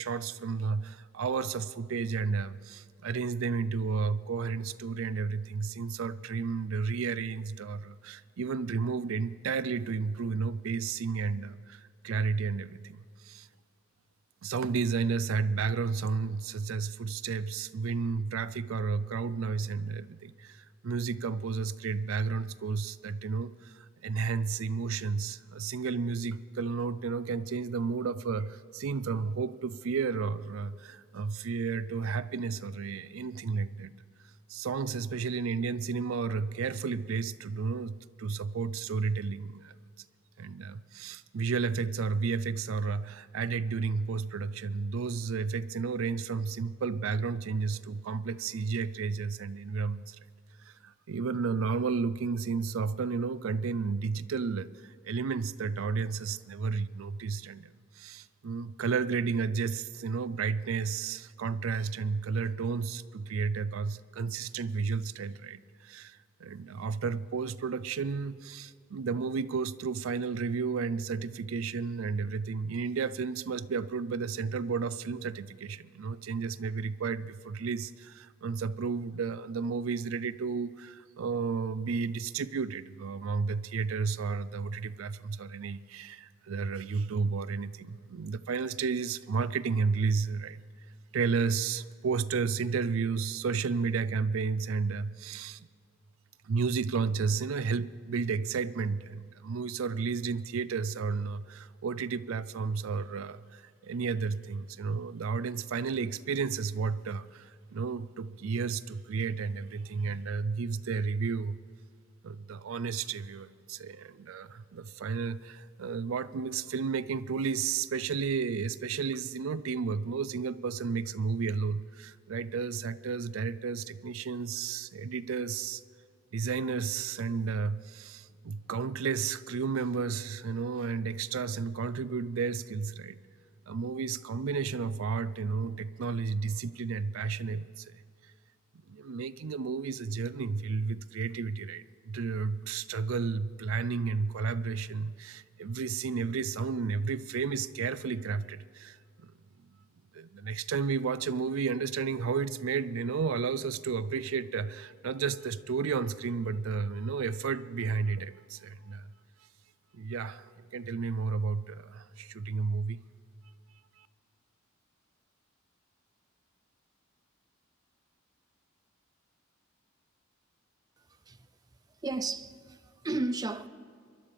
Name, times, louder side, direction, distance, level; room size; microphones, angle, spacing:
voice 1, 0.0-13.5 14.4-33.9 34.5-39.7 40.4-50.2 50.7-90.6 91.1-95.6 96.4-111.6 112.2-125.8 126.3-133.2 133.7-137.9 138.9-149.3 149.6-149.8 150.1-159.1 159.9-163.0 164.0-164.1, right 5 dB, 90° right, 0.4 m, -32 dB
voice 2, 172.0-173.7, right 2 dB, 20° right, 0.4 m, -34 dB
24.0 x 11.5 x 3.5 m
head